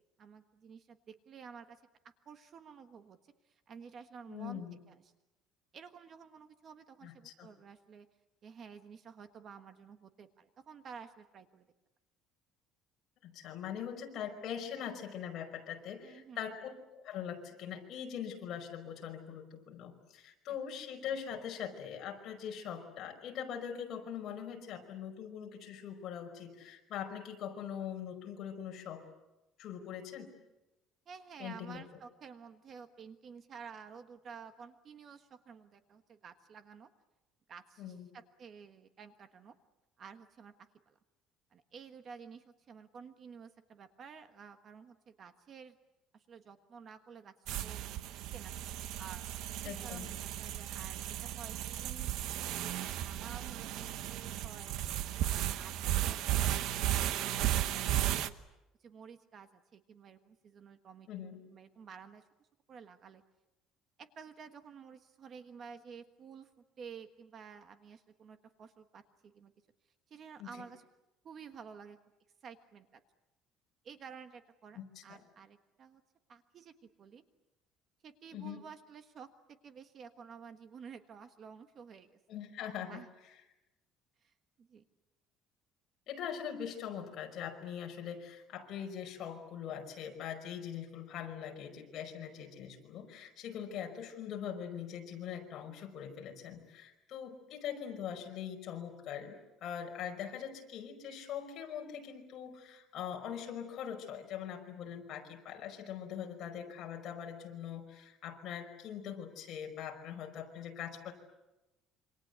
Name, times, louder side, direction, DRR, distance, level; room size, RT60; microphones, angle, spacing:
voice 1, 0.2-1.8 2.2-3.2 3.5-5.0 5.7-8.1 8.4-11.6 16.0-16.4 20.5-20.6 31.1-36.9 37.5-39.6 40.0-40.5 40.9-41.0 41.5-45.8 46.1-47.3 47.6-47.8 48.3-48.6 49.0-49.3 49.6-52.1 52.5-54.7 55.2-57.9 58.2-58.3 58.8-62.2 62.7-63.2 64.0-66.5 66.8-69.5 70.1-70.8 71.2-72.0 72.4-73.0 73.8-76.0 76.3-77.2 78.0-82.2 82.9-83.1 84.2-84.3 84.6-84.8, right 6 dB, 35° right, 8 dB, 1.4 m, -52 dB
voice 2, 4.3-4.8 7.0-7.5 13.2-29.0 29.6-30.3 31.4-31.8 37.8-38.1 49.6-50.1 61.1-61.4 70.4-70.5 74.8-75.2 78.3-78.6 82.3-83.0 86.1-111.1, left 8 dB, 45° left, 2 dB, 5.3 m, -42 dB
sound 1, 47.5-58.3, right 13 dB, 60° right, 1.1 m, -35 dB
27.5 x 26.0 x 8.2 m, 0.99 s
cardioid pair, 170°, 0 cm